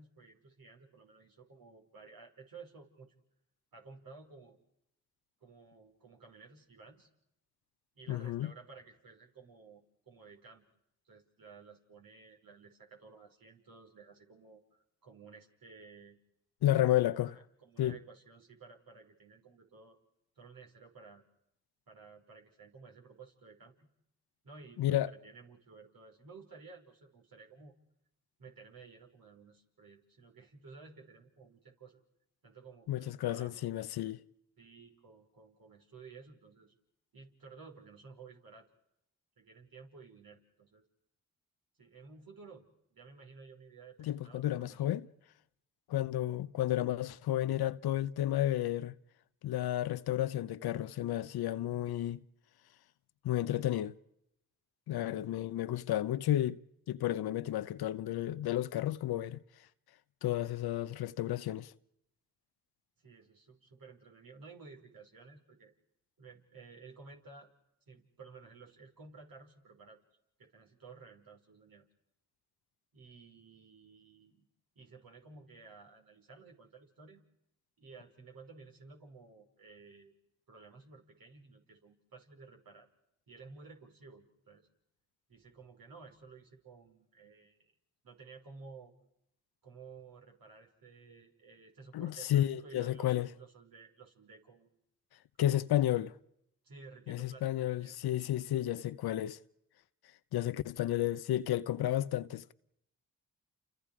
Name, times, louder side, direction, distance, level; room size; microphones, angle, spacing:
voice 1, 0.0-3.1 3.7-4.6 5.4-7.1 8.0-10.8 11.1-16.2 16.7-20.0 20.4-21.2 21.9-23.9 24.4-27.7 28.4-32.0 32.4-33.9 34.6-36.7 37.1-38.7 39.4-40.8 41.8-45.0 63.0-65.7 66.2-67.5 67.9-70.0 70.4-71.9 72.9-74.5 74.8-77.2 77.8-80.2 80.5-82.9 83.3-84.7 85.3-87.7 88.0-88.9 89.6-94.7 95.4-95.9 96.6-98.0, right 4 dB, 65° right, 5.6 m, -55 dB
voice 2, 8.1-8.5 16.6-17.3 17.8-18.0 24.8-25.1 32.9-34.2 44.0-45.1 45.9-48.9 49.4-52.2 53.2-53.9 54.9-56.6 56.9-59.4 60.2-61.7 91.9-93.3 95.4-96.1 97.1-99.4 100.3-102.5, left 13 dB, 80° left, 0.8 m, -32 dB
29.5 x 29.0 x 5.0 m
supercardioid pair, 45°, 37 cm